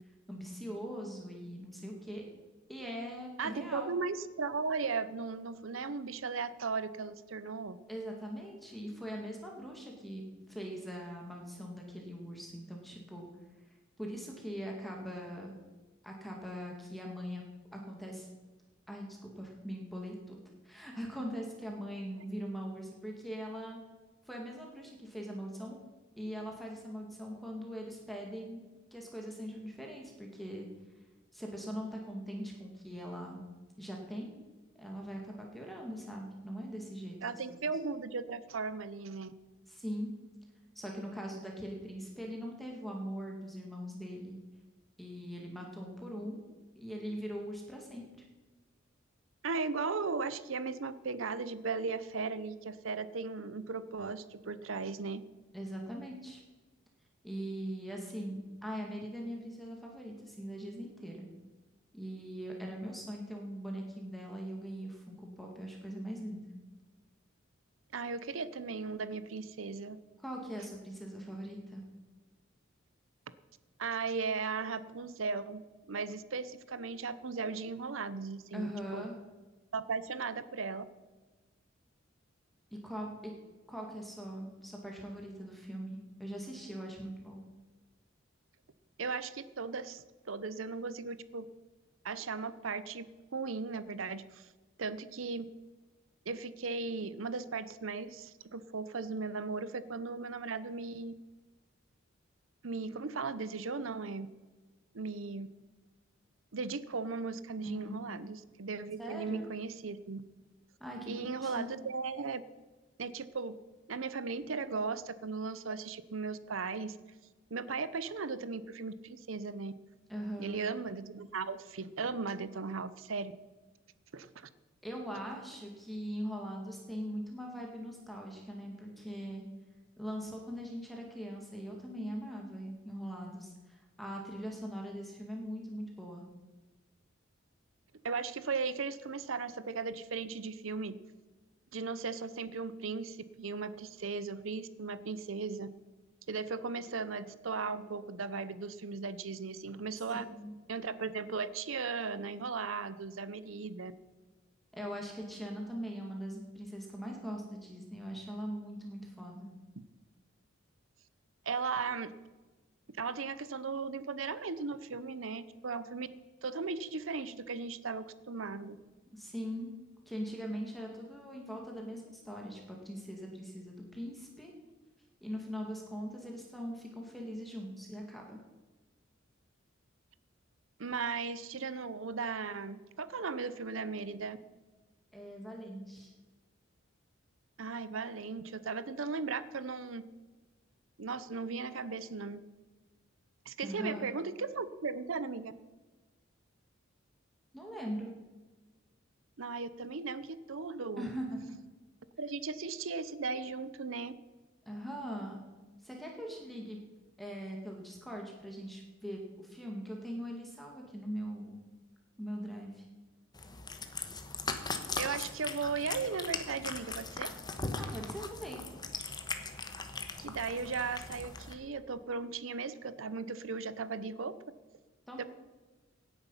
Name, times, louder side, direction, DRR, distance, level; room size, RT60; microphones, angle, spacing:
voice 1, 0.3-2.2 2.7-4.0 7.9-13.3 14.0-15.6 16.0-17.4 17.7-18.3 18.9-20.4 20.6-23.8 24.2-25.8 26.1-28.6 28.9-30.7 31.3-33.4 33.8-34.4 34.8-37.2 37.5-37.6 39.7-40.1 40.8-44.4 45.0-46.4 46.8-48.1 55.5-56.4 57.2-61.3 61.9-66.5 70.2-71.8 78.5-79.1 82.7-83.3 83.7-87.4 107.6-107.9 109.0-109.4 110.8-111.7 120.1-120.6 124.8-129.4 130.0-136.2 150.1-150.5 154.7-159.5 169.1-169.7 170.1-174.5 175.2-178.4 185.1-186.1 193.6-194.1 197.5-198.1 201.0-201.4 204.7-205.4 205.8-206.8 207.2-211.6 212.2-212.8 217.8-218.7 225.1-225.2, equal, ahead, 0 dB, 2.1 m, -41 dB
voice 2, 3.4-7.8 37.2-39.3 49.4-55.2 67.9-70.0 73.8-75.6 75.9-79.1 79.7-80.8 89.0-91.4 92.0-93.1 93.3-94.5 94.8-95.4 96.3-101.1 102.6-104.3 104.9-105.5 106.5-110.2 111.1-112.4 113.0-113.6 113.9-117.0 117.5-119.7 120.4-123.3 124.1-124.3 138.0-141.0 141.7-145.7 146.3-150.2 150.7-153.9 161.5-162.1 163.0-166.1 166.4-168.8 180.8-184.4 187.6-190.0 191.0-192.4 193.5-195.5 199.4-201.1 202.2-204.1 215.0-217.3 220.2-224.3 225.2-225.3, right 4 dB, 80° right, 15 dB, 0.8 m, -37 dB
Cat, 213.3-221.5, left 3 dB, 20° left, 1.3 m, -39 dB
17.0 x 10.0 x 5.6 m, 1.2 s
head